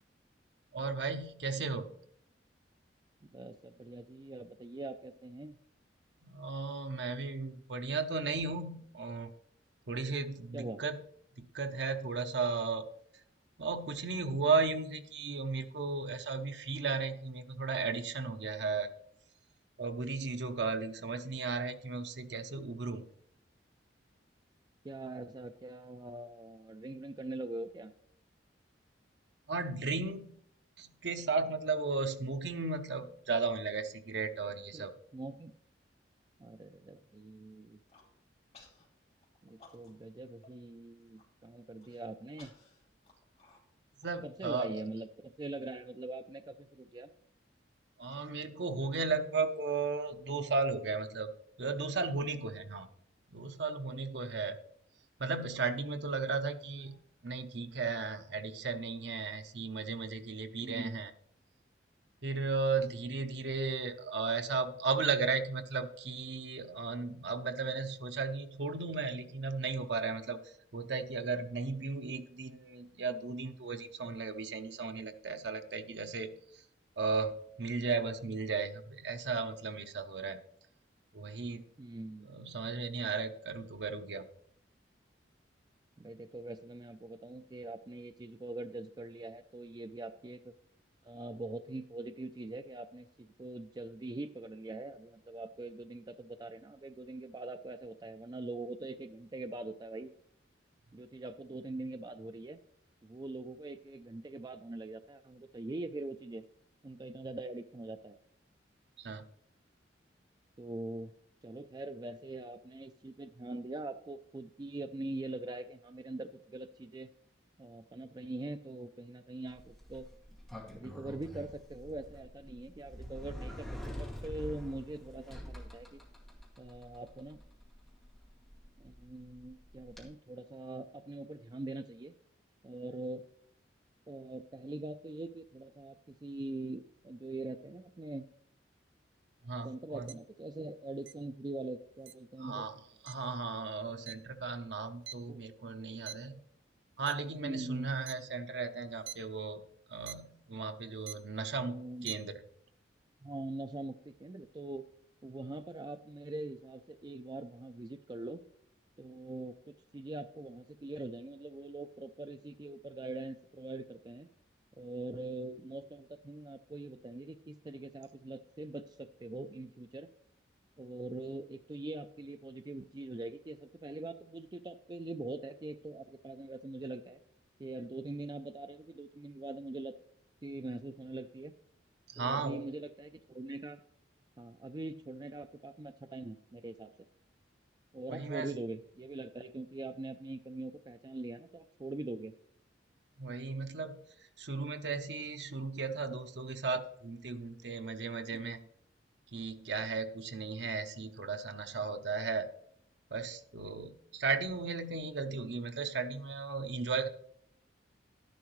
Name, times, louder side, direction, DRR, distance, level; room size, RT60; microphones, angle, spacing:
voice 1, 0.7-1.9 6.2-9.3 9.9-11.0 11.4-12.9 13.6-18.9 19.8-23.1 29.5-30.3 30.8-34.9 44.0-44.8 48.0-51.3 51.6-52.9 53.3-54.6 55.2-61.1 62.2-76.6 77.0-80.4 81.1-81.6 82.2-84.3 109.0-109.3 139.4-140.1 142.4-142.7 143.0-146.4 147.0-149.6 149.9-152.4 182.1-182.7 188.1-188.5 193.2-194.0 194.4-198.6 199.3-202.5 203.1-207.1, right 4 dB, 70° right, 8 dB, 0.8 m, -35 dB
voice 2, 3.2-5.6 10.5-10.8 24.8-27.9 34.7-34.9 35.1-35.5 36.4-37.8 39.4-42.5 44.2-47.1 60.6-61.0 81.8-82.4 86.0-90.5 91.0-100.1 100.9-102.6 103.0-106.4 106.8-108.2 110.6-111.1 111.4-117.1 117.6-120.1 120.7-126.0 126.6-127.4 128.8-132.1 132.6-133.3 134.1-135.9 136.2-138.2 139.6-142.6 145.3-145.4 147.4-148.0 151.7-152.1 153.2-154.8 155.2-158.4 159.0-159.6 159.9-164.3 164.8-170.1 170.8-177.2 177.6-179.9 180.4-181.5 182.2-183.8 184.4-186.9 187.9-192.3 198.3-198.5, right 2 dB, 25° right, 9 dB, 0.4 m, -43 dB
Human voice, 37.8-38.1 38.5-38.9 39.2-40.1 40.4-40.5 40.9-41.3 41.8-44.7, left 3 dB, 35° left, 2.8 m, -60 dB
Sliding door, 119.5-130.0, equal, ahead, 2.2 m, -47 dB
sound 1, 140.1-140.2 141.1-141.2 142.1-142.2 143.1-143.2 144.1-144.2 144.6-145.7 146.1-146.3 146.9-147.3 148.0-148.1 148.9-149.2 150.1-150.2 151.0-151.3 151.9-152.2, right 10 dB, 85° right, 0.4 m, -44 dB
12.5 x 10.5 x 3.1 m, 0.68 s
head